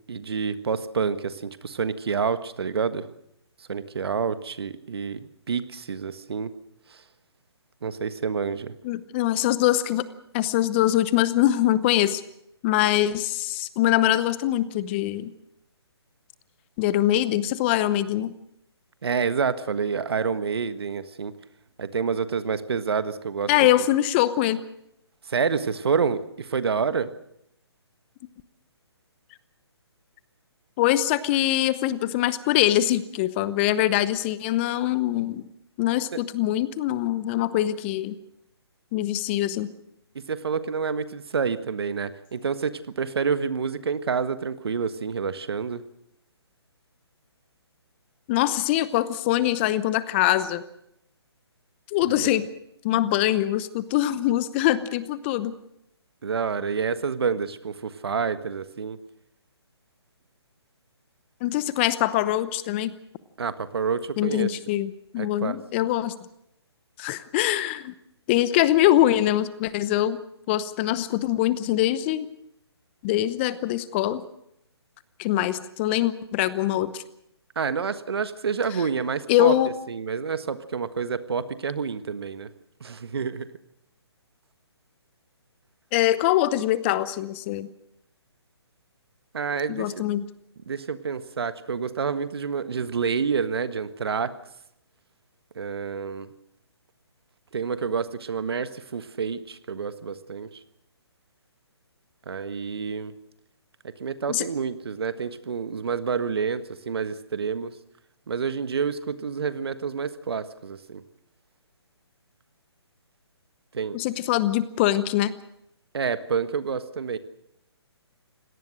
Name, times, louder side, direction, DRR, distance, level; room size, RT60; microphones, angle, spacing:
voice 1, 0.1-3.1 3.7-5.2 5.5-6.5 6.9-7.0 7.8-8.7 19.0-21.3 21.8-23.5 23.8-23.9 25.3-27.1 40.1-45.8 52.1-52.3 56.2-59.0 63.4-64.5 65.2-65.6 77.5-79.5 79.9-82.5 82.8-83.5 89.3-89.9 90.7-94.3 95.5-96.3 97.5-100.5 102.3-103.1 104.0-107.7 108.3-111.0 113.7-114.0 115.9-117.2, right 6 dB, 65° right, 12 dB, 1.5 m, -28 dB
voice 2, 8.8-10.0 10.3-12.2 12.6-15.3 16.8-18.3 23.5-24.6 30.8-35.4 35.8-38.1 38.9-39.7 48.3-50.6 51.9-52.5 52.8-55.5 61.4-62.9 64.2-66.1 67.0-67.9 68.3-70.2 70.5-72.3 73.0-74.2 75.2-77.0 79.3-79.7 85.9-87.7 89.7-90.2 104.3-104.4 113.9-115.3, left 13 dB, 25° left, 16 dB, 0.9 m, -23 dB
25.0 x 18.0 x 6.4 m, 0.77 s
figure-of-eight pair, 140°, 14 cm